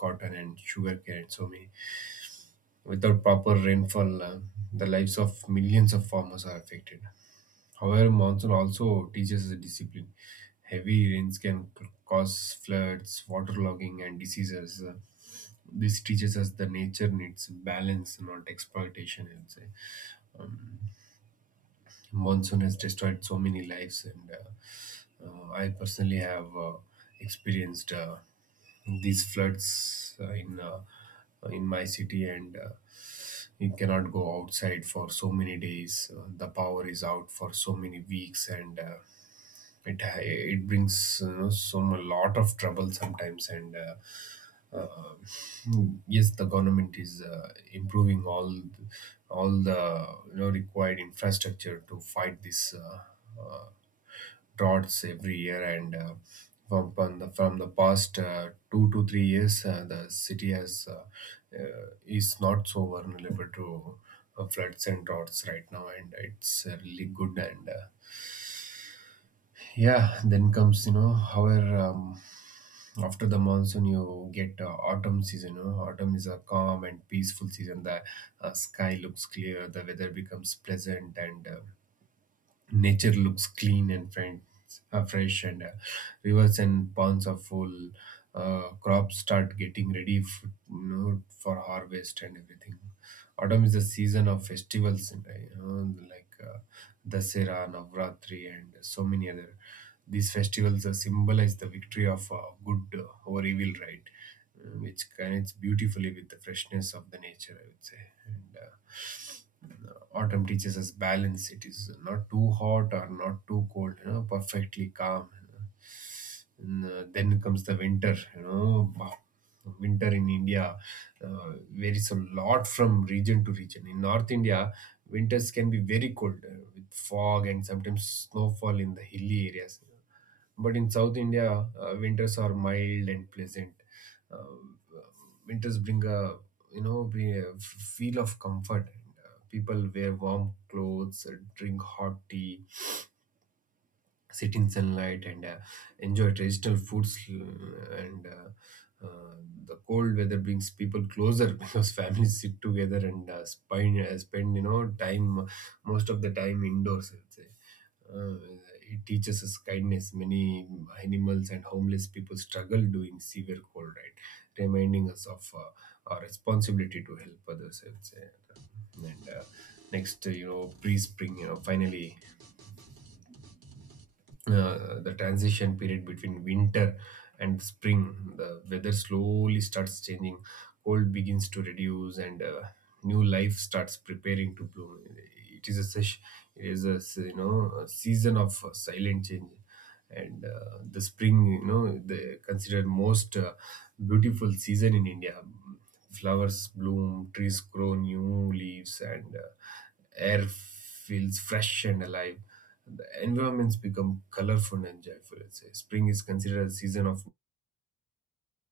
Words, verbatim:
cotton and sugarcane and so many. Without proper rainfall, uh, the lives of millions of farmers are affected. However, monsoon also teaches us discipline. Heavy rains can c- cause floods, waterlogging, and diseases. Uh, this teaches us the nature needs balance, not exploitation, I would say. Um, Monsoon has destroyed so many lives, and uh, uh, I personally have uh, experienced uh, these floods uh, in uh, in my city, and uh, you cannot go outside for so many days. Uh, the power is out for so many weeks, and uh, it ha- it brings, you know, some a lot of trouble sometimes. And uh, uh, yes, the government is uh, improving all th- all the, you know, required infrastructure to fight this uh, uh, droughts every year. And uh, from, from the from the past uh, two to three years, uh, the city has uh, uh, is not so vulnerable to uh, floods and droughts right now, and it's uh, really good. And uh, yeah, then comes, you know, however, um, after the monsoon you get uh, autumn season. You know, autumn is a calm and peaceful season. The uh, sky looks clear, the weather becomes pleasant, and uh, nature looks clean and friend, uh, fresh, and uh, rivers and ponds are full. Uh, crops start getting ready, f- you know, for harvest and everything. Autumn is the season of festivals, and, uh, you know, like uh, Dasera, Navratri, and so many other. These festivals uh, symbolize the victory of uh, good uh, over evil, right? Uh, which connects beautifully with the freshness of the nature, I would say. And uh, autumn teaches us balance. It is not too hot or not too cold, you know, perfectly calm. You know. And, uh, then comes the winter. You know, wow. Winter in India uh, varies a lot from region to region. In North India, winters can be very cold, uh, with fog and sometimes snowfall in the hilly areas. But in South India, uh, winters are mild and pleasant. Uh, Winters bring a, you know, bring a f- feel of comfort. And, uh, people wear warm clothes, uh, drink hot tea, sit in sunlight, and uh, enjoy traditional foods. uh, And uh, uh, the cold weather brings people closer because families sit together and uh, spend, uh, spend, you know, time, most of the time indoors, I would say. Uh, it teaches us kindness. Many animals and homeless people struggle during severe cold, right? Reminding us of uh, our responsibility to help others, I would say. And uh, next, uh, you know, pre-spring, you know, finally uh, the transition period between winter and spring, the weather slowly starts changing. Cold begins to reduce, and uh, new life starts preparing to bloom. It is a sesh- it is a s- you know, a season of uh, silent change. And uh, the spring, you know, the considered most uh, beautiful season in India. Flowers bloom, trees grow new leaves, and uh, air feels fresh and alive. The environments become colorful and joyful. Let's say spring is considered a season of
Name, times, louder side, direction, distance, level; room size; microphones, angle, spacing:
voice 1, 0.0-2.5 2.9-7.1 7.8-20.9 21.9-26.8 27.1-28.2 28.9-53.7 54.1-69.2 69.6-81.7 82.7-84.4 84.7-92.8 93.0-115.3 115.6-119.2 119.6-129.8 130.6-136.4 136.7-138.9 139.2-143.1 144.3-157.8 158.1-168.3 168.8-172.3 174.5-182.7 183.0-195.8 196.1-199.9 200.1-207.3, right 7 dB, 25° right, 0.3 m, -30 dB
sound 1, 168.5-168.7 168.9-174.3, right 3 dB, 65° right, 1.1 m, -53 dB
2.3 x 2.1 x 2.9 m
wide cardioid pair, 175°, 39 cm